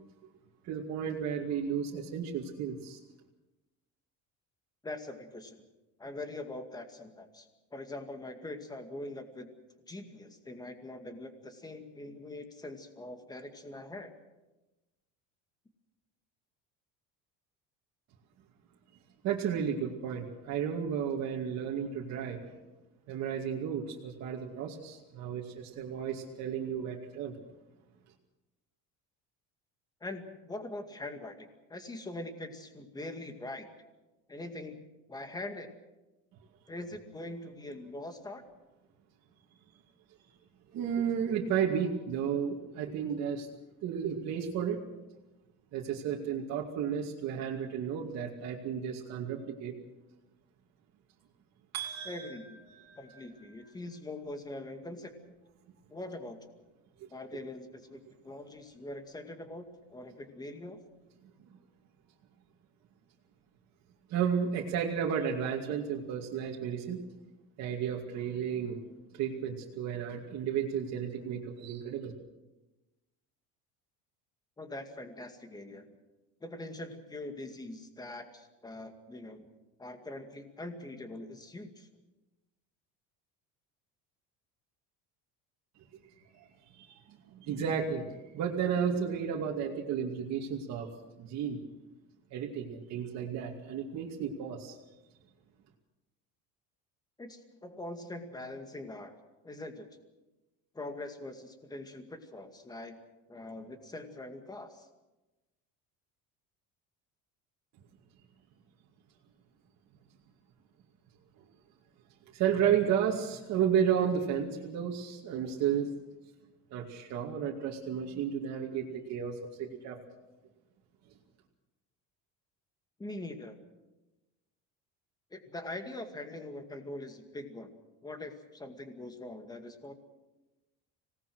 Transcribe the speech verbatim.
to the point where we lose essential skills? That's a big question. I worry about that sometimes. For example, my kids are growing up with G P S. They might not develop the same innate sense of direction I had. That's a really good point. I remember when learning to drive, memorizing routes was part of the process. Now it's just a voice telling you where to turn. And what about handwriting? I see so many kids who barely write anything by hand. Is it going to be a lost art? Hmm, it might be, though I think there's still a place for it. There's a certain thoughtfulness to a handwritten note that typing just can't replicate. I agree completely. It feels more personal and conceptual. What about you? Are there any specific technologies you are excited about or a bit wary of? I'm excited about advancements in personalized medicine. The idea of trailing treatments to an art- individual genetic makeup is incredible. Oh, that's fantastic area. The potential to cure disease that uh, you know are currently untreatable is huge. Exactly. But then I also read about the ethical implications of gene editing and things like that, and it makes me pause. It's a constant balancing art, isn't it? Progress versus potential pitfalls, like uh, with self-driving cars. Self-driving cars, I'm a bit on the fence with those. I'm still not sure I trust the machine to navigate the chaos of city traffic. Me neither. It, the idea of handing over control is a big one. What if something goes wrong? The response.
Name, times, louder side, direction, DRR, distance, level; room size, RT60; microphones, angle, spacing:
voice 1, 0.6-3.0 19.2-22.6 23.1-27.4 40.7-43.5 43.8-44.8 45.7-49.7 51.7-53.8 61.5-61.6 64.1-67.0 67.6-68.8 69.1-72.1 86.3-90.9 91.2-91.6 92.3-94.8 112.3-115.9 116.7-120.0, right 8 dB, 50° right, -2 dB, 2.5 m, -33 dB
voice 2, 4.8-5.6 6.0-9.5 9.9-14.1 30.0-33.7 34.3-35.7 36.7-38.4 52.1-52.6 53.0-55.4 55.9-56.4 57.1-60.8 74.6-76.0 76.4-79.5 79.8-81.9 97.2-99.2 99.4-99.9 100.7-102.9 103.3-104.9 123.0-123.6 125.3-127.7 128.0-129.9, left 2 dB, 10° left, 6 dB, 2.1 m, -43 dB
26.0 x 18.5 x 6.3 m, 1.1 s
cardioid pair, 155°, 35 cm